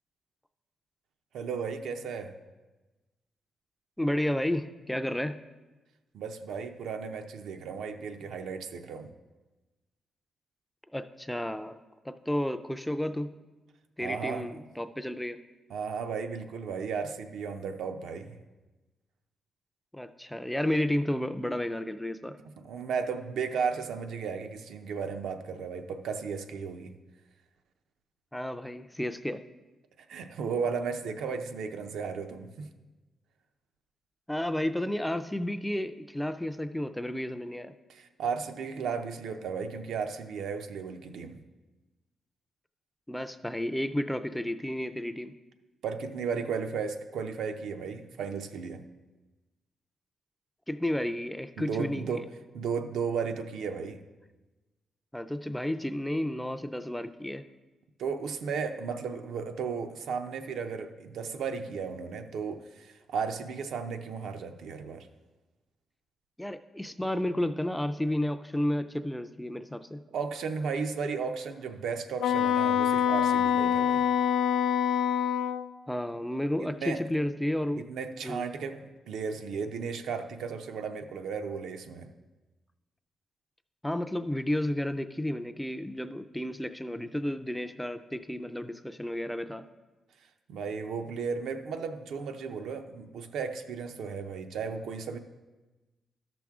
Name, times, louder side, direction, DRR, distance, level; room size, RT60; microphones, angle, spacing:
voice 1, 1.3-2.3 6.1-9.1 14.0-14.5 15.7-18.4 22.6-26.9 30.1-32.7 37.9-41.4 45.8-48.8 51.6-52.2 52.5-54.0 58.0-65.1 70.1-74.1 76.6-77.0 77.7-78.8 79.1-82.1 90.5-95.2, right 5 dB, 80° right, 7 dB, 0.6 m, -34 dB
voice 2, 4.0-5.4 10.9-11.8 12.1-13.3 14.0-15.4 19.9-22.4 28.3-29.4 34.3-37.7 43.1-45.3 50.7-52.3 55.1-57.4 66.4-70.0 75.9-77.9 78.2-78.4 83.8-89.6, left 1 dB, 5° left, 9 dB, 0.3 m, -32 dB
Wind instrument woodwind instrument, 72.2-75.6, left 9 dB, 85° left, 0.3 m, -25 dB
13.0 x 6.0 x 3.5 m, 1.2 s
cardioid pair, 145°, 0 cm